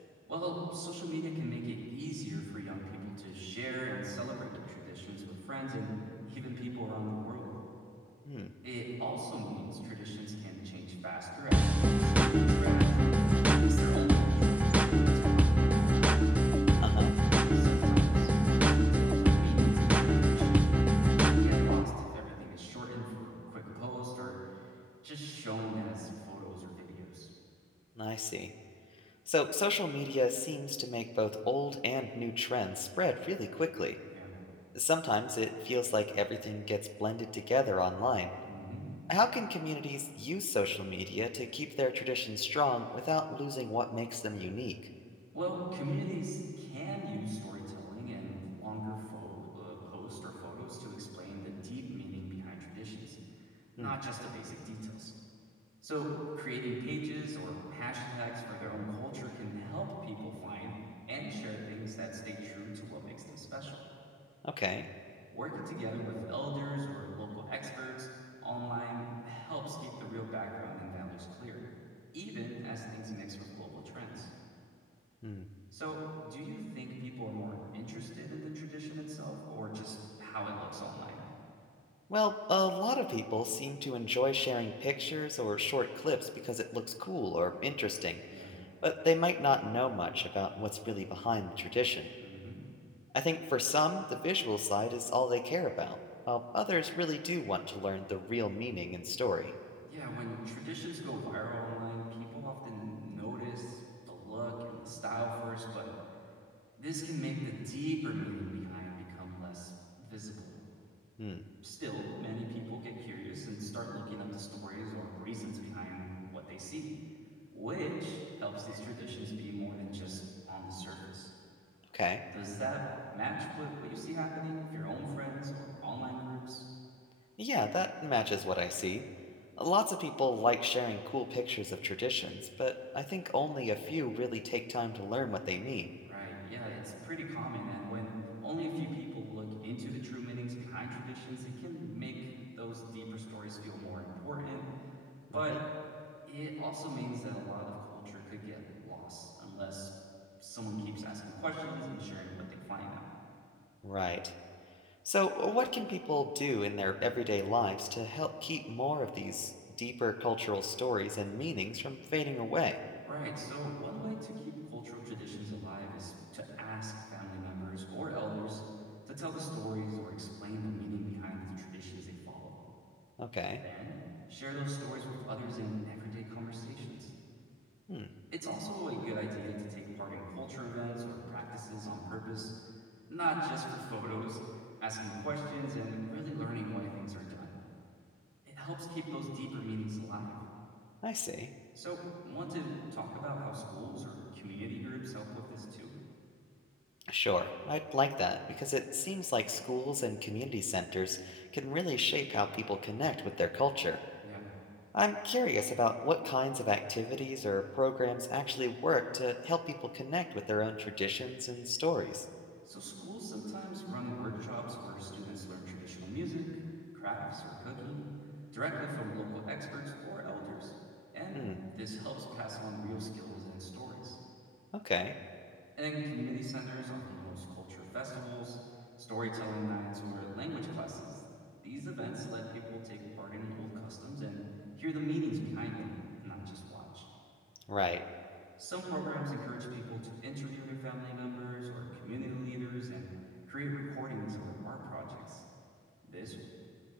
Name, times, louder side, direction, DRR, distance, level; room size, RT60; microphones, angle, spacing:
voice 1, 0.3-5.9 6.3-7.5 8.6-13.2 13.5-14.8 15.0-16.2 17.5-20.9 21.3-24.7 25.0-27.3 34.1-34.3 38.5-38.9 45.3-55.1 55.8-56.1 56.4-60.7 61.1-63.8 65.3-68.1 68.4-71.6 72.1-74.3 75.7-81.2 88.3-88.5 92.2-92.6 99.8-105.9 106.8-109.7 110.0-110.6 111.6-116.9 117.5-121.3 122.3-122.8 123.1-126.6 136.1-142.3 142.6-144.9 145.3-145.6 146.3-149.9 150.4-153.0 163.1-168.6 169.1-172.5 173.6-173.9 174.3-177.1 178.4-182.5 183.1-187.6 188.5-190.3 191.8-192.0 192.2-195.9 204.2-204.5 212.6-216.5 216.9-218.1 218.5-220.7 221.1-224.2 225.8-228.6 229.0-231.2 231.6-234.4 234.8-237.1 238.6-243.1 243.5-245.4 246.0-246.4, right 1 dB, 85° right, -4 dB, 7.1 m, -41 dB
sound 1, 11.5-21.8, right 1 dB, 10° right, 0.4 m, -25 dB
voice 2, 16.8-17.2 28.0-28.5 29.3-34.0 34.7-38.3 39.1-44.8 53.8-53.9 64.4-64.9 75.2-75.4 82.1-88.5 88.8-92.1 93.1-96.0 96.3-99.5 111.2-111.4 121.9-122.2 127.4-129.0 129.6-135.9 153.8-154.3 155.0-159.5 159.8-162.8 173.2-173.6 177.9-178.1 191.0-191.5 197.1-204.0 204.9-212.3 221.3-221.6 224.7-225.1 237.7-238.0, left 3 dB, 30° left, 9 dB, 0.8 m, -33 dB
24.0 x 23.0 x 5.0 m, 2.3 s
head